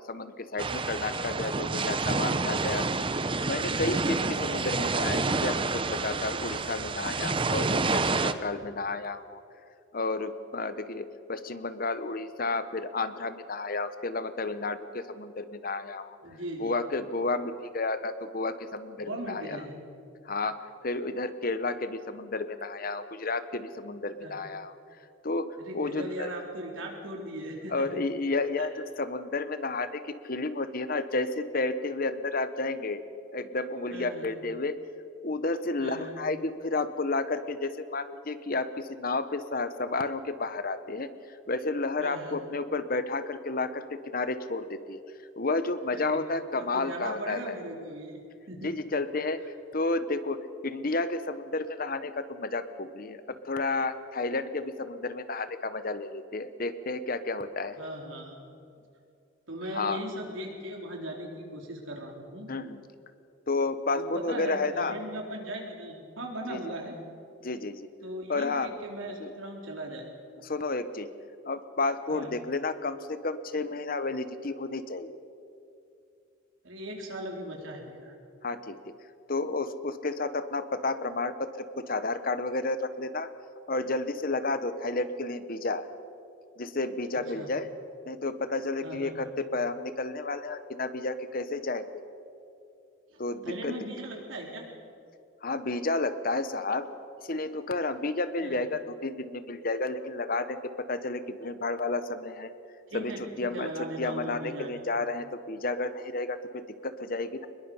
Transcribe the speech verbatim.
समुद्र के साइड में कर्नाटक गया, हैदराबाद गया। मैंने कई देश के समुद्र में नहाया, जैसे मैं बता था उड़ीसा में नहाया हूँ, बंगाल में नहाया हूँ और देखिए पश्चिम बंगाल, उड़ीसा, फिर आंध्रा में नहाया, उसके अलावा तमिलनाडु के समुद्र में नहाया हूँ। जी, जी। गोवा के गोवा में भी गया था तो गोवा के समुद्र गोवा में में भी नहाया गए हूँ। हैं? हाँ, फिर इधर केरला के भी समुद्र में नहाया हूँ, गुजरात के भी समुद्र में नहाया हूँ। तो अरे वो जो गज़ल यार आप तो रिकॉर्ड तोड़ दिए। और य यह यह जो समुंदर में नहाने की फीलिंग होती है ना, जैसे तैरते हुए अंदर आप जाएँगे, एकदम हाँ, उँगलियाँ हाँ। फेरते हुए, उधर से हाँ, लहर हाँ। आएगी फिर आपको ला कर के जैसे मान लीजिए कि आप किसी नाव पे स सवार होके बाहर आते हैं, वैसे लहर हाँ, आपको हाँ। अपने ऊपर बैठा कर के ला कर के किनारे छोड़ देती है। वह जो मज़ा अरे! होता है तब तो कमाल का जाना होता पड़ेगा है। मेरे को जी, जी, भी। चलते हैं। तो देखो इंडिया के समुंदर में नहाने का तो मज़ा खूब ही है। अब थोड़ा थाईलैंड के भी समुंदर में नहाने का मज़ा ले लेते हैं, देखते हैं क्या-क्या होता है। हाँ, हाँ। तो मैं यही हाँ। सब देख के वहाँ जाने की कोशिश कर रहा हूँ। हुँ, हुँ। तो तो पासपोर्ट पता है वग़ैरह है ना? थाईलैंड में अपन जाएँगे ना हाँ, बना जी, जी। हुआ है। जी, जी, जी। तो और यही हाँ, देख के मैं सोच रहा हूँ चला जाए। सुनो एक चीज़, अब पासपोर्ट हाँ। देख लेना कम से कम छह महीना वैलिडिटी होनी चाहिए। अरे एक साल अभी बचा है मेरा। हाँ, ठीक, ठीक। तो उस उसके साथ अपना पता प्रमाण पत्र, कुछ आधार कार्ड वग़ैरह रख लेना और जल्दी से लगा दो थाईलैंड के लिए वीज़ा, जिससे वीज़ा मिल अच्छा। जाए। नहीं तो पता चले हाँ, कि एक हाँ। हफ्ते प हम निकलने वाले हैं और बिना वीज़ा के कैसे जाएँगे? तो थाईलैंड में दिक्कत वीज़ा लगता है क्या? हाँ, वीज़ा लगता है साहब, इसीलिए तो कह रहा हूँ वीज़ा मिल है। जाएगा, दो तीन दिन में मिल जाएगा, लेकिन लगा देंगे पता चले कि भीड़-भाड़ वाला समय है, ठीक सभी है, छुट्टियाँ ठीक है म लगा देना छुट्टियाँ वो मनाने के वीज़ा। लिए जा रहे हैं, तो वीज़ा अगर नहीं रहेगा तो फिर दिक्कत हो जाएगी ना।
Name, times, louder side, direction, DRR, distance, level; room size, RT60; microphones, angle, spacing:
voice 1, 0.1-2.9 3.4-9.4 9.9-16.2 16.6-19.6 20.2-24.7 25.2-26.3 27.7-28.7 29.0-33.0 33.3-34.8 35.2-41.1 41.5-45.0 45.4-47.6 48.6-49.4 49.7-57.8 59.7-60.0 62.5-62.8 63.5-65.0 66.5-66.6 67.4-67.9 68.3-68.7 69.2-69.3 70.4-71.1 71.4-75.2 78.4-78.9 79.3-83.3 83.7-85.8 86.6-87.7 88.1-91.9 93.2-93.8 95.4-96.9 97.2-102.5 102.9-107.5, left 3 dB, 45° left, 12 dB, 1.0 m, -31 dB
sound 1, 0.6-8.3, right 3 dB, 25° right, 0.7 m, -28 dB
voice 2, 16.2-16.8 19.0-19.8 24.2-24.4 25.6-28.0 28.6-28.7 33.9-34.3 35.8-36.2 42.0-42.4 45.9-46.3 46.6-48.7 57.8-58.4 59.5-62.5 63.9-67.0 68.0-70.1 72.1-72.3 76.6-78.1 87.4-87.5 88.8-89.1 93.1-94.6 98.4-98.6 102.9-104.7, right 1 dB, 80° right, 0 dB, 4.1 m, -39 dB
24.5 x 21.5 x 5.7 m, 2.5 s
head